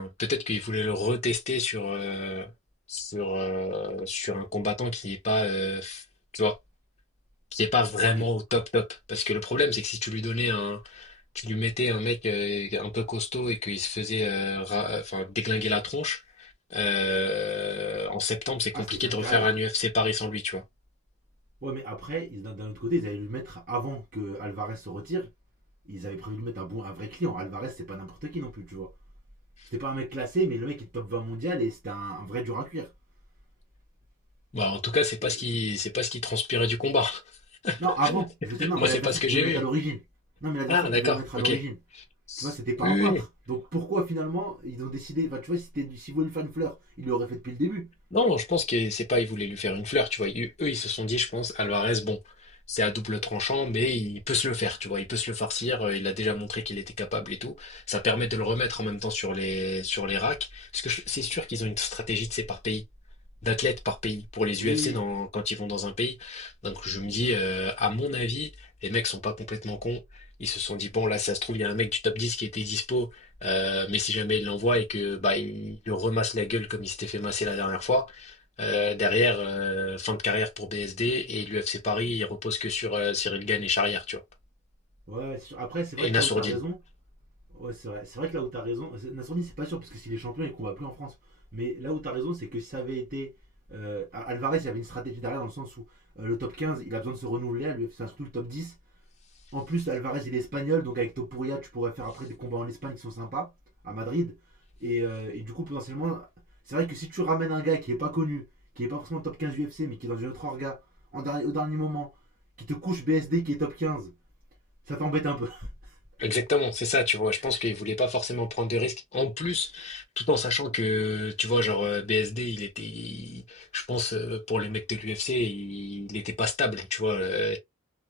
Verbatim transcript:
Peut-être qu'il voulait le retester sur, euh, sur, euh, sur un combattant qui est pas, euh, tu vois, qui est pas vraiment au top top. Parce que le problème, c'est que si tu lui donnais un, tu lui mettais un mec euh, un peu costaud et qu'il se faisait euh, ra- enfin, déglinguer la tronche, euh, en septembre, c'est Ah, c'était compliqué de très refaire grave. un U F C Paris sans lui, tu vois. Ouais, mais après, ils- d'un autre côté, ils allaient lui mettre avant que Alvarez se retire. Ils avaient prévu de lui mettre un, bon, un vrai client. Alvarez, c'est pas n'importe qui non plus, tu vois. C'était pas un mec classé, mais le mec est top vingt mondial et c'était un, un vrai dur à cuire. Bah, en tout cas, c'est pas ce qui, c'est pas ce qui transpirait du combat. Non, avant, justement, Moi, mais la c'est pas ce dernière fois, que ils voulaient j'ai le vu, mettre à hein. l'origine. Non, mais la dernière Ah, fois, ils voulaient le d'accord, mettre à ok. l'origine. Tu vois, c'était pas un Oui, oui, oui. peintre. Donc pourquoi finalement ils ont décidé. Enfin, tu vois, si c'était- s'ils voulaient lui faire une fleur, ils l'auraient fait depuis le début. Non, je pense que c'est pas, ils voulaient lui faire une fleur, tu vois. Ils- eux, ils se sont dit, je pense, Alvarez, bon, c'est à double tranchant, mais il peut se le faire, tu vois. Il peut se le farcir. euh, Il a déjà montré qu'il était capable et tout. Ça permet de le remettre en même temps sur les, sur les racks. Parce que je- c'est sûr qu'ils ont une stratégie de c'est par pays, d'athlètes par pays, pour les U F C Oui, dans, quand ils vont dans un pays. Donc je me dis, euh, à mon avis, les mecs sont pas complètement cons. Ils se sont dit, bon, là, ça se trouve, il y a un mec du top dix qui était dispo. Euh, mais si jamais il l'envoie et que bah il le remasse la gueule comme il s'était fait masser la dernière fois, euh, derrière euh, fin de carrière pour B S D et l'U F C Paris il repose que sur euh, Cyril Gane et Charrière, tu vois. ouais, ouais, c'est sûr. Après, c'est vrai Et que là où t'as Nassourdine. raison. Ouais, c'est vrai. C'est vrai que là où t'as raison. Nassourdi, c'est pas sûr, parce que s'il est champion, il combat plus en France. Mais là où t'as raison, c'est que si ça avait été. euh, Alvarez, il y avait une stratégie derrière dans le sens où euh, le top quinze, il a besoin de se renouveler. À l'U F C, surtout le top dix. En plus, Alvarez, il est espagnol, donc avec Topuria, tu pourrais faire après des combats en Espagne qui sont sympas, à Madrid. Et, euh, et du coup, potentiellement, c'est vrai que si tu ramènes un gars qui est pas connu, qui est pas forcément top quinze U F C, mais qui est dans une autre orga, en dernier- au dernier moment, qui te couche B S D qui est top quinze, ça t'embête un peu. Exactement, c'est ça, tu vois. Je pense qu'il voulait pas forcément prendre de risques. En plus, tout en sachant que, tu vois, genre euh, B S D, il était, il- je pense, euh, pour les mecs de l'U F C, il n'était pas stable, tu vois. euh,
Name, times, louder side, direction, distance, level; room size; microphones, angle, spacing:
voice 1, 0.0-2.5 2.9-6.0 6.3-6.6 7.5-20.6 29.6-29.7 34.5-37.2 37.6-38.2 38.5-39.6 40.7-41.6 42.3-43.2 48.1-62.8 63.4-84.2 86.0-86.6 116.2-127.6, left 3 dB, 35° left, 0.6 m, -28 dB
voice 2, 18.7-19.5 21.6-25.3 25.9-28.9 29.7-32.9 37.8-40.0 40.4-41.7 42.4-47.9 64.6-65.0 85.1-86.8 87.5-91.1 91.5-93.3 93.7-95.8 96.2-98.7 99.5-103.5 103.8-104.4 104.8-106.3 106.7-108.5 108.8-110.8 111.1-112.1 112.7-114.1 114.9-115.7, right 1 dB, 40° right, 0.9 m, -31 dB
2.7 x 2.3 x 3.1 m
head